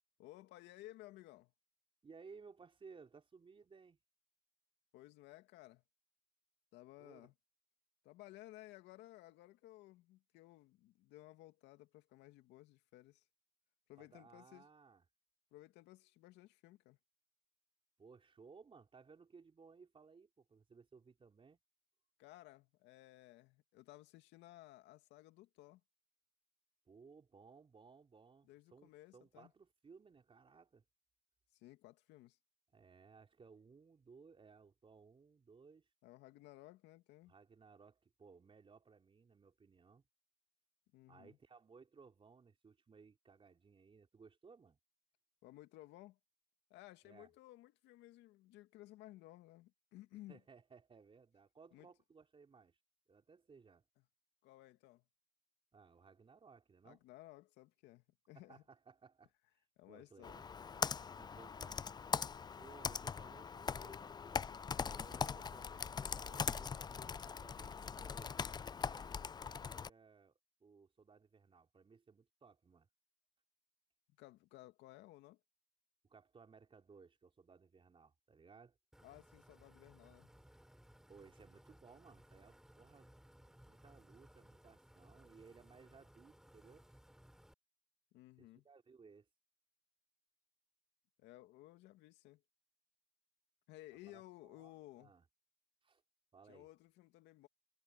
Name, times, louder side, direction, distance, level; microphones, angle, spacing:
voice 1, 0.2-1.5 4.9-5.8 6.7-7.3 8.0-13.3 13.9-14.7 15.5-17.0 22.2-25.8 28.4-29.5 31.5-32.4 36.0-37.3 40.9-41.4 45.4-46.2 46.7-50.4 51.7-51.9 54.4-55.0 56.8-58.6 59.8-60.3 74.2-75.4 79.0-80.3 88.1-88.6 91.2-92.4 93.7-95.1 96.4-97.5, left 17 dB, 75° left, 2.2 m, -58 dB
voice 2, 2.0-4.0 7.0-7.3 14.0-15.0 18.0-21.6 26.9-30.8 32.7-35.9 37.3-40.0 41.1-44.8 47.0-47.3 50.3-52.8 53.1-53.8 55.7-57.0 58.3-59.3 59.9-61.8 62.6-64.5 64.9-68.4 68.8-72.9 76.0-78.8 81.1-86.9 88.4-89.3 94.0-95.2 95.8-96.0 96.3-96.7, right 5 dB, 30° right, 3.8 m, -61 dB
Computer keyboard, 60.2-69.9, left 6 dB, 25° left, 0.5 m, -41 dB
sound 1, 78.9-87.5, equal, ahead, 5.1 m, -63 dB
supercardioid pair, 85°, 18 cm